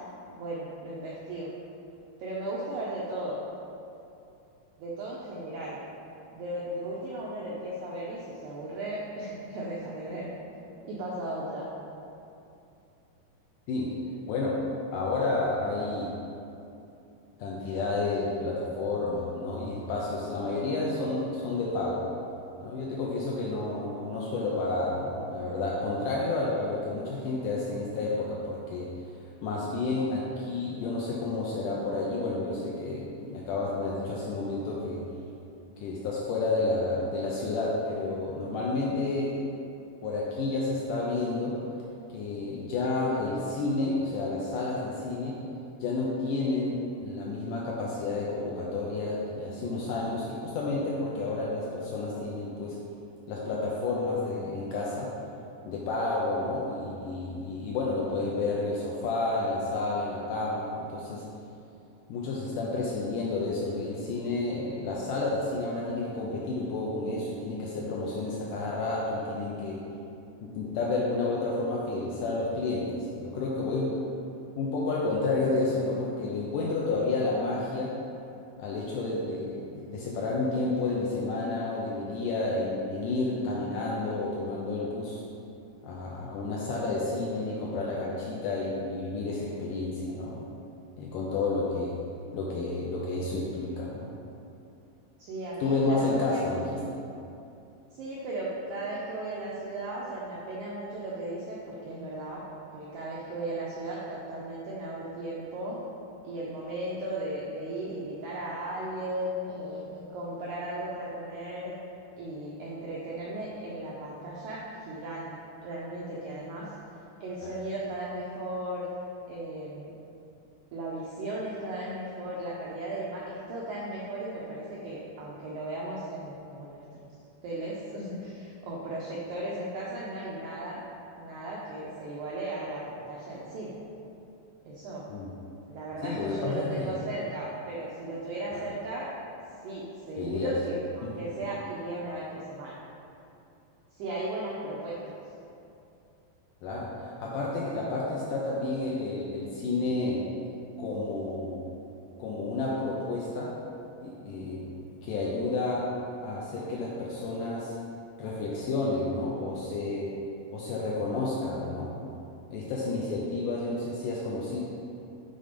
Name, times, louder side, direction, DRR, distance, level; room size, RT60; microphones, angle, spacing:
voice 1, 0.2-1.5 2.2-3.4 4.8-5.8 6.3-10.3 10.8-11.7 95.2-96.5 97.9-102.4 102.7-105.8 106.2-111.7 112.2-115.3 115.6-116.7 117.2-118.9 119.3-119.9 120.7-126.8 127.4-130.8 131.2-133.8 134.7-135.1 135.7-139.1 139.6-142.8 143.9-145.2, right 1 dB, 80° right, -6 dB, 1.7 m, -36 dB
voice 2, 14.3-14.6 14.9-16.1 17.4-22.0 22.6-28.9 29.4-35.0 35.8-39.5 40.0-41.6 42.1-45.4 45.8-52.8 53.3-55.1 55.7-61.2 62.1-69.8 70.4-74.0 74.6-77.9 78.6-85.2 85.8-90.4 91.0-92.0 92.3-94.1 95.6-97.0 117.4-117.5 135.1-135.3 136.0-137.0 138.5-138.6 140.2-140.5 141.0-141.1 146.6-150.2 150.8-151.6 152.2-153.5 154.0-154.7 155.0-155.9 156.2-157.7 158.2-160.1 160.5-161.9 162.5-164.6, left 3 dB, 80° left, -4 dB, 1.9 m, -30 dB
7.0 x 3.8 x 5.1 m, 2.7 s
omnidirectional pair, 4.3 m